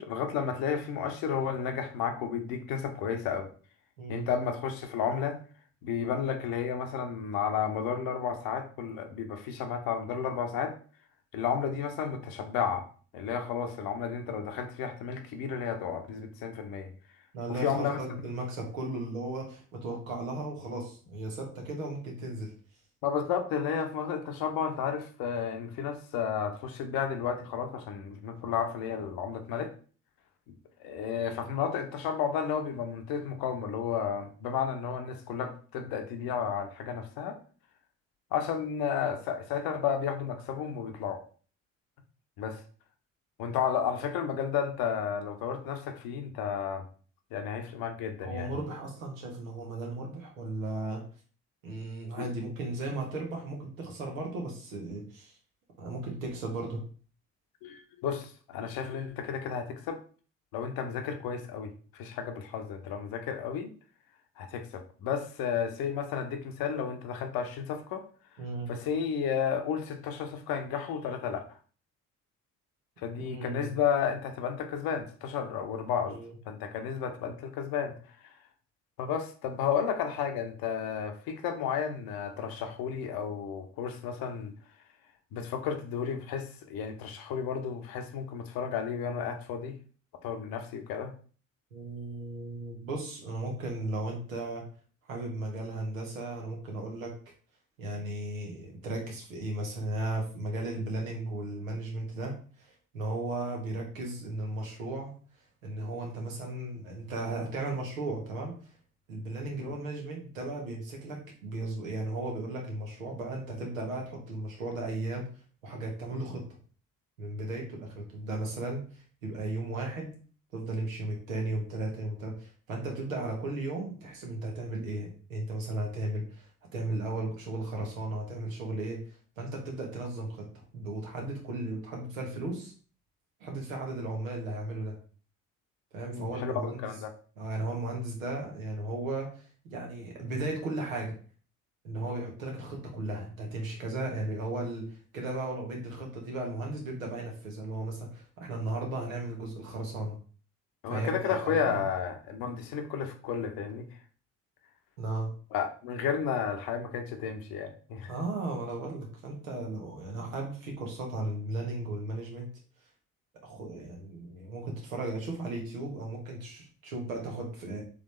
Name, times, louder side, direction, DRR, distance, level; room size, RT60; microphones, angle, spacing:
voice 1, 0.0-3.5 4.1-5.4 5.8-10.7 11.3-12.9 13.1-16.9 17.6-18.0 23.0-29.7 30.5-37.4 38.3-41.2 42.4-42.6 43.4-46.9 47.3-48.5 52.2-52.3 57.6-60.0 60.5-63.7 64.4-68.0 68.7-71.5 73.0-76.2 76.5-77.9 79.0-84.5 85.3-89.8 90.2-91.1 109.5-109.7 136.1-137.1 150.8-153.9 155.5-158.1, left 7 dB, 60° left, 6 dB, 0.8 m, -32 dB
voice 2, 4.0-4.3 17.3-22.5 48.2-51.0 51.6-55.3 55.8-56.8 68.4-68.7 73.2-73.7 76.1-76.3 91.7-94.6 95.1-97.1 97.8-105.1 105.6-108.5 109.1-115.3 115.6-116.4 117.2-120.1 120.5-132.7 133.4-135.0 135.9-136.9 137.4-141.1 141.8-150.1 150.9-151.8 155.0-155.3 158.1-162.5 163.4-167.8, right 2 dB, 85° right, 0 dB, 1.2 m, -36 dB
3.9 x 3.3 x 3.2 m, 0.40 s
figure-of-eight pair, 50°, 40 cm